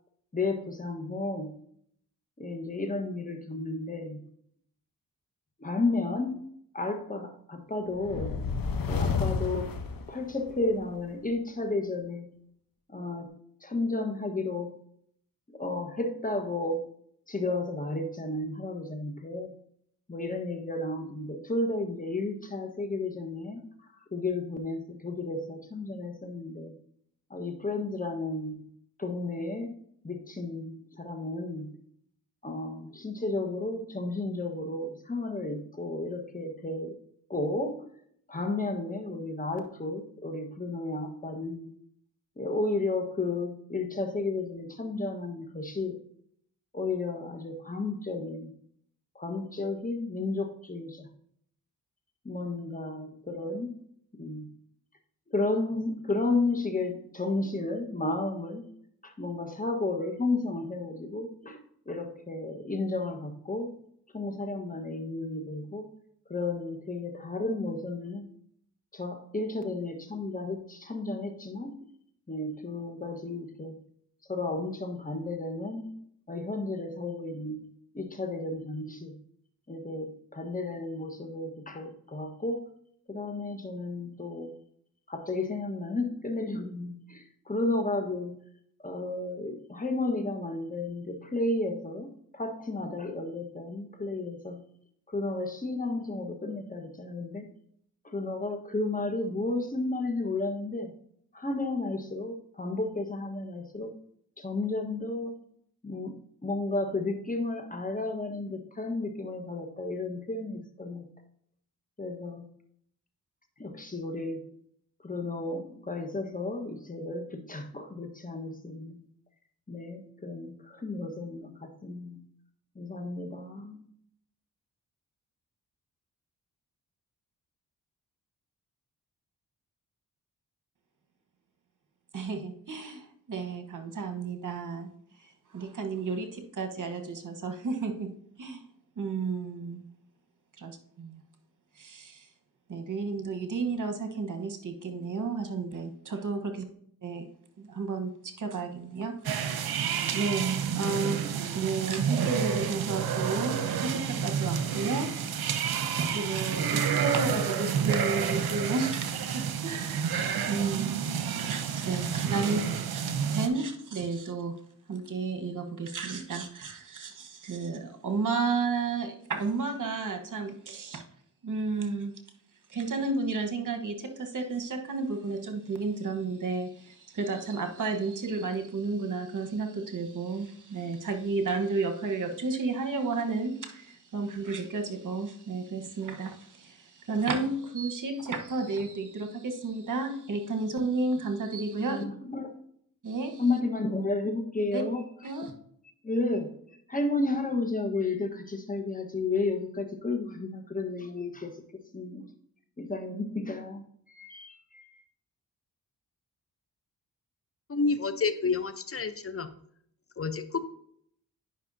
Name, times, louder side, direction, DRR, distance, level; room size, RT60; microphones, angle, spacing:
voice 1, 0.3-1.6 2.4-4.2 5.6-6.5 6.7-8.4 8.9-9.7 10.1-12.3 12.9-13.3 13.6-14.7 15.5-16.9 17.3-19.5 20.1-26.8 27.3-28.7 29.0-29.8 30.0-31.8 32.4-36.9 37.3-37.9 38.3-41.7 42.4-45.9 46.7-48.5 49.1-51.1 52.2-53.8 54.1-54.5 55.3-58.7 59.0-61.6 61.9-63.8 64.1-65.9 66.3-68.3 68.9-71.8 72.3-73.8 74.3-76.0 76.3-79.2 79.7-82.6 83.1-84.6 85.1-88.4 88.8-92.1 92.3-94.6 95.1-97.5 98.0-100.9 101.3-103.9 104.4-105.3 105.8-111.1 112.0-112.5 113.6-114.5 115.0-119.0 119.7-122.2 122.7-123.9 191.8-192.5 193.4-195.0 196.0-196.5 196.9-201.5 201.9-202.2 202.8-205.0, left 2 dB, 20° left, 5 dB, 1.3 m, -33 dB
sound 1, 8.0-10.7, left 5 dB, 65° left, 1.0 m, -30 dB
voice 2, 132.1-134.9 135.2-138.1 138.4-138.6 139.0-139.9 140.6-141.2 141.7-142.3 142.7-146.7 147.0-147.3 147.6-160.1 160.5-161.1 161.4-162.6 162.9-164.6 164.9-171.0 171.4-172.1 172.7-192.1 193.0-193.4 194.7-194.8 195.2-195.5, right 4 dB, 55° right, 6 dB, 1.3 m, -32 dB
sound 2, 149.2-163.5, right 7 dB, 70° right, 0.8 m, -30 dB
voice 3, 207.7-209.5 210.2-210.6, left 4 dB, 35° left, 11 dB, 0.8 m, -29 dB
10.0 x 5.4 x 2.7 m, 0.66 s
cardioid pair, 50°, 38 cm